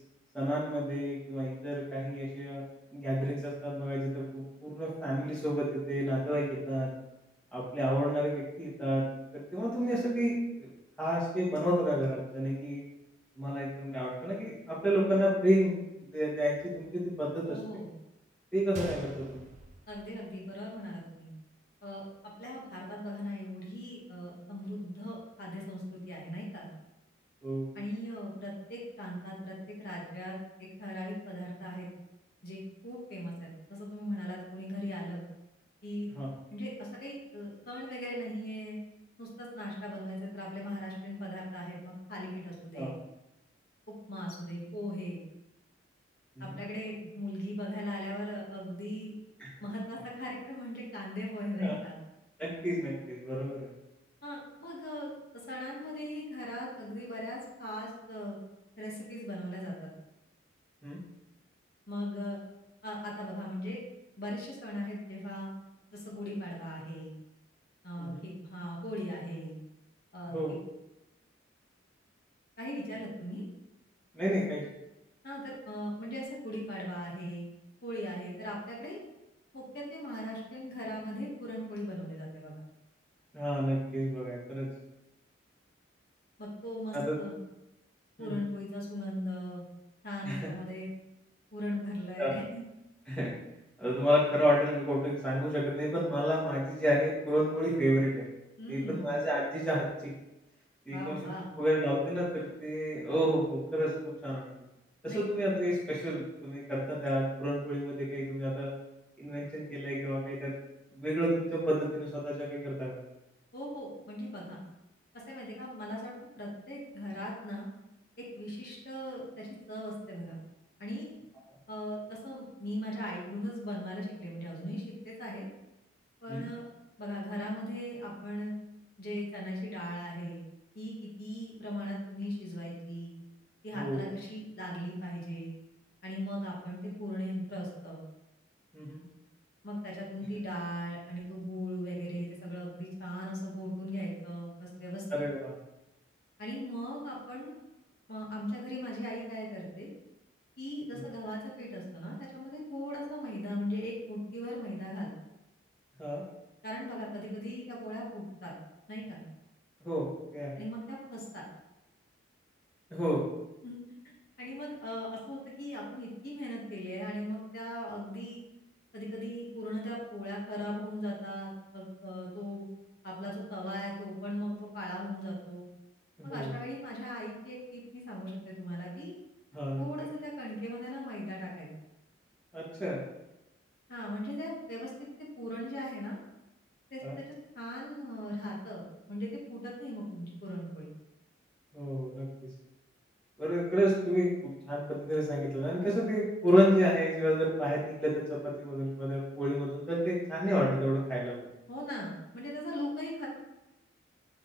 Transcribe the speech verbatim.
सणांमध्ये किंवा इतर काही अशा गॅदरिंग्स असतात बघा, जिथं पू पूर्ण फॅमिलीसोबत येते, नातेवाईक येतात, आपले आवडणारे व्यक्ती येतात. तर तेव्हा तुम्ही असं काही खास काही बनवता का घरात? त्याने की तुम्हाला एकदम काय वाटतं ना, की आपल्या लोकांना प्रेम द्या द्यायची तुमची ती पद्धत असते. हो. ते कसं काय करता तुम्ही? अगदी, अगदी. बरोबर म्हणालात तुम्ही. अ, आपल्या भारतात बघा ना, एवढी अ, समृद्ध खाद्यसंस्कृती आहे, नाही का? हो. आणि अ, प्रत्येक प्रांतात, प्रत्येक राज्यात एक ठराविक पदार्थ आहेत, जे खूप फेमस आहेत. जसं तुम्ही म्हणालात, कोणी घरी आलं, की हां. म्हणजे असं काही अ, सण वगैरे नाहीये, नुसताच नाश्ता बनवायचा तर आपले महाराष्ट्रीयन पदार्थ आहेत. मग थालीपीठ असू दे, हां. उपमा असू दे, पोहे. हं. आपल्याकडे मुलगी बघायला आल्यावर अ, अगदी महत्वाचा कार्यक्रम म्हणजे कांदे पोहे, नाही हां. का? नक्कीच, नक्कीच. बरोबर आहे. हां, मग अ, सणांमध्येही घरात अगदी बऱ्याच खास अ, रेसिपीज बनवल्या जातात. हं. मग अ, अ, आता बघा म्हणजे बरेचसे सण आहेत जेव्हा जसं गुढीपाडवा आहे अ, हं, हं. किंवा होळी आहे अ, हो. किंवा काही विचारलत तुम्ही? नाही, नाही. काहीच नाही. हां, तर अ, म्हणजे असं गुढीपाडवा आहे, होळी आहे, तर आपल्याकडे मुख्यत्वे महाराष्ट्रीयन घरामध्ये पुरणपोळी बनवली जाते बघा. हां, नक्कीच बघा खरंच. मग तो आता मस्त हं, हं. पुरणपोळीचा सुगंध, छान त्याच्यामध्ये पुरण भरलंय. आता तुम्हाला खरं वाटेल का खोटं सांगू शकत नाही, पण मला माझी जी आहे पुरणपोळी फेव्हरेट आहे. ती पण हं. माझ्या आजीच्या हातची. ती वाह! एकदम अशी वाह! तूप वगैरे लावते ना, तर ते ओ हो, हो! खरंच खूप छान वाटतं. तसं नाही तुम्ही आता काही स्पेशल तुम्ही करता त्या पुरणपोळीमध्ये काही तुम्ही आता इन्व्हेन्शन केलंय किंवा काही त्यात वेगळं तुमच्या पद्धतीने स्वतःच्या काही करता का? हो, हो. म्हणजे बघा, कसं आहे माहिती आहे का, मला असं वाटतं प्रत्येक घरात ना, एक विशिष्ट त्याची चव असते बघा आणि अ, तसं मी माझ्या आईकडूनच बनवायला शिकले, म्हणजे अजूनही शिकतेच आहे. पण हं. अ, बघा घरामध्ये आपण जे चण्याची डाळ आहे, ती किती प्रमाणात तुम्ही शिजवायची, ती हो. हाताला कशी लागली पाहिजे आणि मग आपण ते पूर्ण यंत्र असतं. हं, हं. मग त्याच्यातून ती डाळ आणि तो गूळ वगैरे ते सगळं अगदी छान असं घोटून घ्यायचं बस व्यवस्थित. अरे वाह! आणि मग आपण अ, आमच्या घरी माझी आई काय करते, की हं. जसं गव्हाचं पीठ असतं ना, त्याच्यामध्ये थोडासा मैदा म्हणजे एक मुठ्ठीभर मैदा घालते. हां. कारण बघा कधी-कधी त्या पोळ्या फुटतात, नाही का? हो, ते आहे. आणि मग त्या फसतात. हो. आणि मग अ, असं होतं की आपण इतकी मेहनत केली आहे आणि मग त्या अगदी कधी-कधी पूर्ण त्या पोळ्या खराब होऊन जातात. मग अ, तो आपला जो तवा आहे तो पण मग तो काळा होऊन जातो. मग हो. अशा वेळी माझ्या आईची एक टिप मी सांगू शकते तुम्हाला, की हां, नक्कीच. थोडंसं त्या कणकेमध्ये ना मैदा टाकायचा. अच्छा. हां, म्हणजे ते व्यवस्थित ते पुरण जे आहे ना, ते हां. त्याच्यात छान अ, राहतं. म्हणजे ते फुटत नाही मग तुमची पुरणपोळी. हो, हो. नक्कीच. बरं, खरंच तुम्ही खूप छान पद्धतीने सांगितलं आणि कसं ते पुरण जे आहे जेव्हा जर बाहेर निघलं त्या चपातीमधून किंवा त्या पोळीमधून तर ते छान नाही वाटत एवढं खायला पण. हो ना, म्हणजे त्याचा लूकही खराब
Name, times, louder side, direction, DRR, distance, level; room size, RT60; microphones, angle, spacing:
voice 1, 0.3-2.6 2.9-6.9 7.5-9.0 9.3-10.7 11.0-12.8 13.4-15.7 16.1-17.6 18.5-19.4 27.4-27.7 36.1-36.3 42.7-42.9 46.4-46.5 49.4-49.5 51.5-51.8 52.4-53.7 60.8-61.0 68.0-68.2 70.3-70.5 74.1-74.6 83.3-84.7 86.9-87.1 88.2-88.4 90.2-90.5 92.2-92.3 93.1-93.4 93.8-98.3 98.7-100.1 100.9-101.2 101.6-104.4 105.0-108.7 109.2-110.5 110.9-113.0 126.3-126.5 133.7-134.0 138.7-139.0 145.1-145.6 156.0-156.2 159.8-160.6 162.9-163.2 176.2-176.6 179.5-179.9 182.5-183.0 187.0-187.1 191.7-192.5 193.4-201.5, equal, 5° left, -7 dB, 1.5 m, -30 dB
voice 2, 17.5-17.9 19.9-21.3 21.8-22.0 22.4-26.7 27.7-30.4 30.8-31.9 32.4-35.2 35.8-36.1 36.5-38.8 39.2-42.9 44.1-45.2 46.4-49.1 49.6-52.0 54.2-55.1 55.5-58.4 58.8-59.9 61.9-62.4 62.8-63.8 64.2-65.5 65.9-67.1 67.8-69.5 70.1-70.6 72.6-73.4 75.2-77.4 77.8-79.0 79.5-82.6 86.4-87.4 88.2-89.7 90.0-90.9 91.5-92.6 98.6-99.1 100.9-101.5 105.0-105.2 113.5-114.6 115.3-117.7 118.2-120.3 120.8-121.1 121.7-125.4 126.2-126.6 127.0-128.5 129.0-130.4 130.7-133.1 133.6-135.5 136.0-138.0 139.6-145.0 146.4-147.5 148.1-149.9 150.6-155.1 156.6-158.5 158.9-159.2 160.6-161.4 163.6-163.8 164.4-168.4 168.9-172.6 173.0-175.7 176.2-179.1 179.8-181.7 183.9-184.9 185.4-186.2 186.9-187.0 187.5-190.9 201.7-203.3, equal, 50° left, -3 dB, 1.4 m, -39 dB
Gunshot gunfire, 18.7-20.8 21.1-21.2 21.8-22.0, right 2 dB, 35° right, 0.6 m, -45 dB
6.9 x 3.8 x 3.9 m, 0.93 s
head